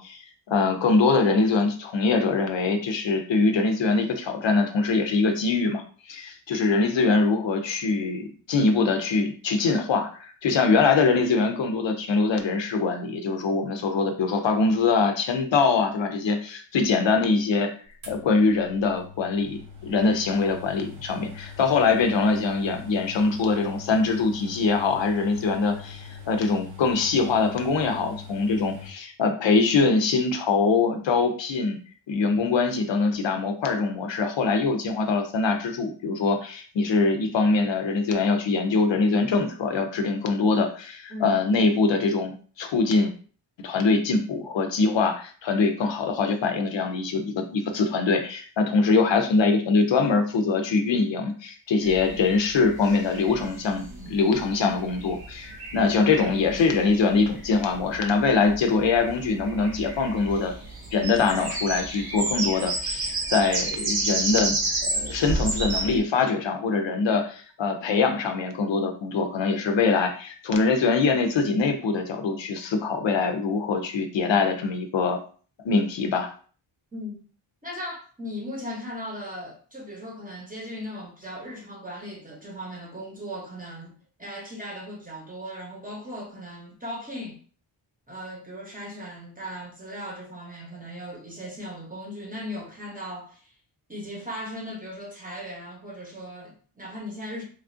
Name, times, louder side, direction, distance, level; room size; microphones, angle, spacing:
voice 1, 0.0-17.7 18.1-31.8 32.1-43.1 43.6-60.5 60.9-64.6 64.9-75.2 75.6-76.3, left 4 dB, 65° left, 0.5 m, -23 dB
sound 1, 18.0-28.9, left 6 dB, 75° right, 0.8 m, -43 dB
voice 2, 41.1-41.4 76.9-77.2 77.6-83.9 84.2-87.4 88.1-93.5 93.9-97.4, equal, 20° right, 0.8 m, -37 dB
sound 2, 51.8-66.0, right 2 dB, 50° right, 0.7 m, -31 dB
3.2 x 2.4 x 2.5 m
wide cardioid pair, 125°, 47 cm